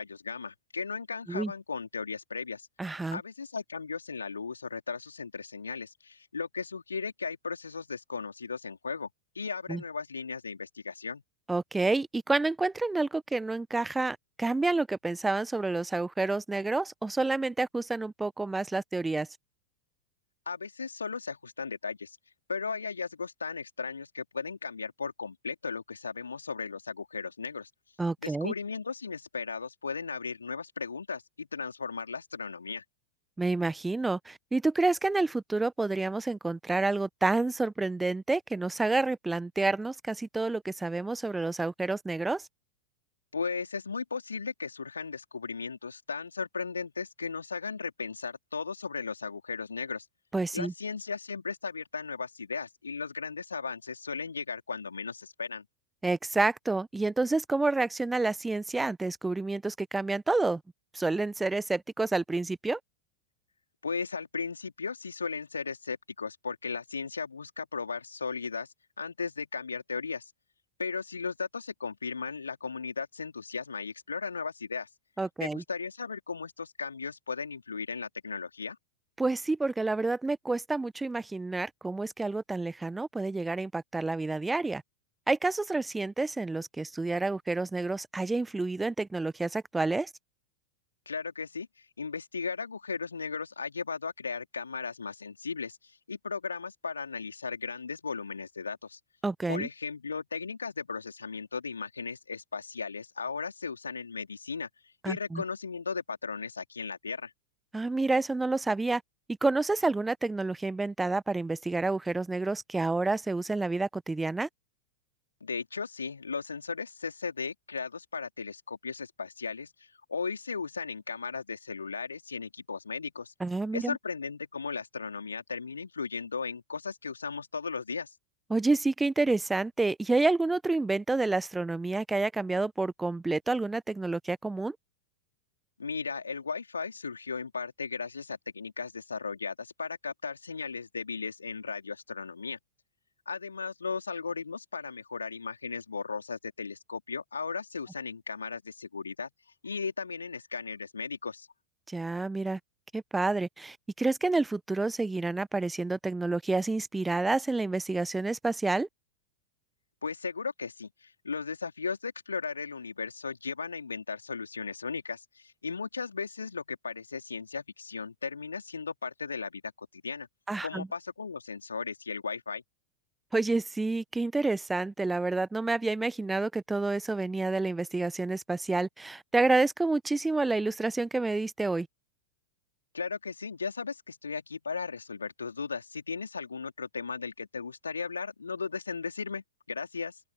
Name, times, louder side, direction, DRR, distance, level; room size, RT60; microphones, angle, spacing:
voice 1, 0.0-2.7 3.1-9.1 9.3-11.2 20.5-22.2 22.5-27.7 28.2-32.8 43.3-50.1 50.5-55.6 63.8-68.7 69.0-70.3 70.8-74.9 75.4-78.8 91.1-91.7 92.0-95.8 96.1-99.0 99.5-104.7 105.0-107.3 115.4-119.7 120.1-123.3 123.7-128.1 135.8-142.6 143.3-149.3 149.6-151.5 160.0-170.3 170.6-172.6 182.9-190.2, left 5 dB, 75° left, 4.2 m, -36 dB
voice 2, 2.8-3.2 9.7-9.8 11.5-19.3 28.0-28.5 33.4-42.4 50.3-50.7 56.0-60.6 60.9-62.8 75.2-75.6 79.2-84.8 85.3-90.1 99.2-99.7 105.0-105.4 107.7-109.0 109.4-114.5 123.4-124.0 128.5-134.8 151.9-152.6 152.9-158.9 170.5-170.9 173.3-181.9, right 3 dB, 10° right, 1.1 m, -29 dB
open air
figure-of-eight pair, 90°, 0 cm